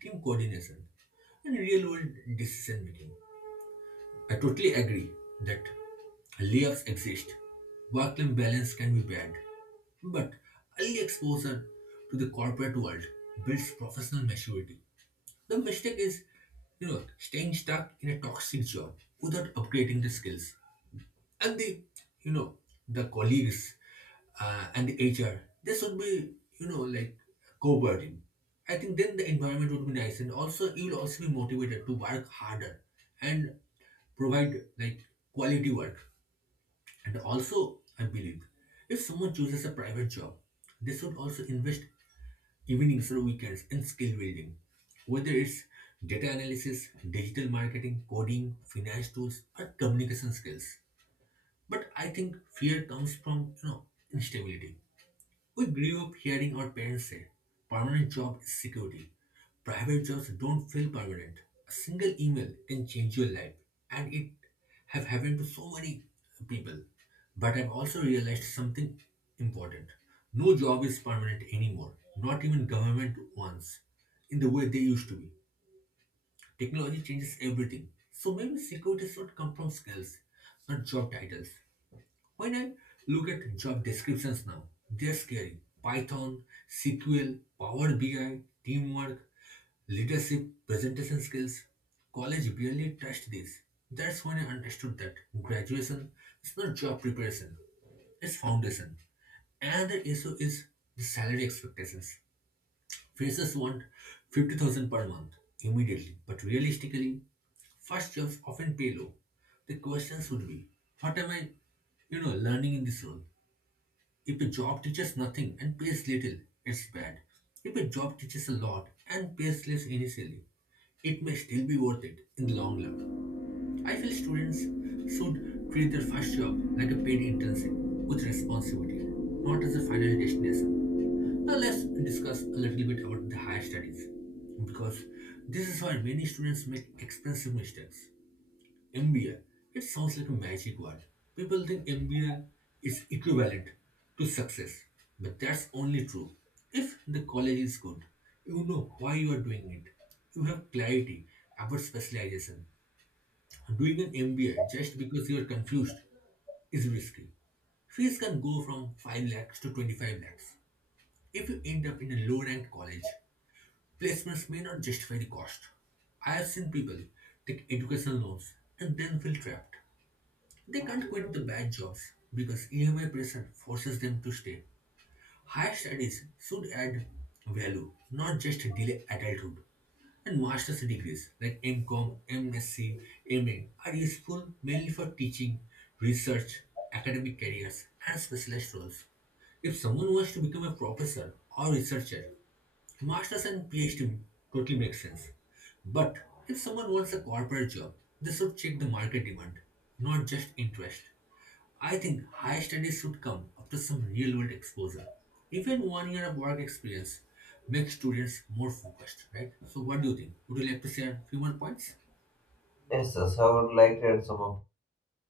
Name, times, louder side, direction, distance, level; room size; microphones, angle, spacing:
voice 1, 0.0-0.8 1.4-9.8 10.0-14.8 15.5-16.2 16.8-18.9 19.2-20.5 20.9-21.0 21.4-21.8 22.2-22.5 22.9-27.1 27.6-28.2 28.7-32.8 33.2-33.6 34.2-35.0 35.3-36.0 37.0-38.4 38.9-40.3 40.8-41.9 42.7-44.5 45.1-50.8 51.7-53.8 54.1-54.7 55.6-57.3 57.7-59.0 59.4-61.3 61.7-63.5 63.9-64.3 64.9-66.0 66.5-66.8 67.4-69.0 69.4-69.8 70.3-73.8 74.3-75.3 76.6-77.9 78.2-81.6 82.4-85.6 85.8-89.6 89.9-91.6 92.1-93.6 93.9-98.9 99.3-100.6 101.0-102.2 102.9-105.3 105.6-107.2 107.9-109.1 109.7-110.7 111.0-111.5 112.1-113.2 114.3-117.2 117.6-120.4 121.0-122.9 123.8-127.7 128.1-129.0 129.4-130.8 131.2-134.0 134.6-138.1 138.9-139.4 139.7-141.0 141.4-142.5 142.8-143.7 144.2-144.8 145.2-146.3 146.7-148.0 148.5-149.8 150.3-152.6 153.7-156.0 156.7-157.3 157.9-160.5 161.3-163.1 163.6-163.7 164.0-165.7 166.2-168.5 168.8-169.6 170.7-174.6 175.2-177.0 177.5-179.6 180.3-186.6 186.9-189.0 189.4-192.3 193.0-194.2 194.5-195.3 195.6-197.9 198.2-199.5 200.0-201.1 201.4-205.1 205.5-211.9, right 2 dB, 55° right, 0.6 m, -34 dB
sound 1, 122.4-137.0, left 1 dB, 50° left, 0.7 m, -34 dB
voice 2, 170.9-171.5 182.9-183.0 187.4-187.6 192.2-192.3 207.6-207.7 212.9-214.6, left 2 dB, 10° left, 0.8 m, -27 dB
2.9 x 2.3 x 2.4 m
head